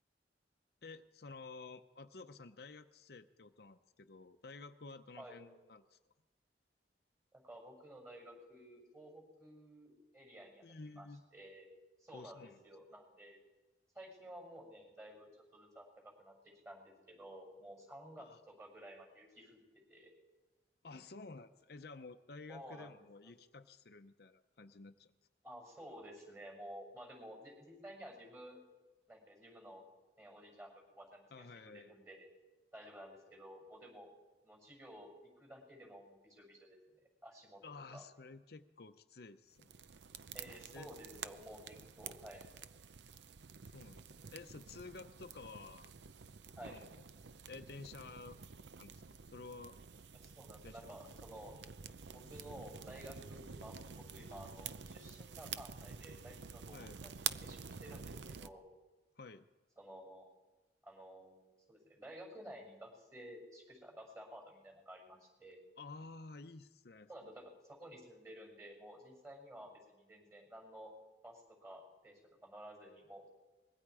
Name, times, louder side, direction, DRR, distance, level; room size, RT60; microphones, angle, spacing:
voice 1, 0.8-6.0 10.6-11.2 12.1-12.6 18.2-18.4 20.8-25.1 31.3-31.9 37.6-39.7 40.7-40.9 43.7-45.9 46.7-47.0 47.5-48.4 48.8-49.7 50.6-50.8 56.7-57.0 59.2-59.5 65.8-67.3, left 3 dB, 60° left, 8 dB, 0.7 m, -52 dB
voice 2, 5.2-5.5 7.3-11.1 11.3-11.7 12.0-13.4 13.9-19.6 19.9-20.1 22.5-23.3 25.4-28.6 29.1-29.8 30.2-32.3 32.7-34.1 34.4-36.8 37.2-37.6 37.9-38.0 40.3-42.4 46.6-46.8 50.2-51.6 52.1-57.1 57.4-58.6 59.8-60.3 60.8-65.6 67.1-70.9 71.2-73.3, equal, 15° right, 1 dB, 6.7 m, -53 dB
sound 1, 39.6-58.5, right 7 dB, 85° right, 0.7 m, -49 dB
24.5 x 21.5 x 4.9 m, 1.2 s
head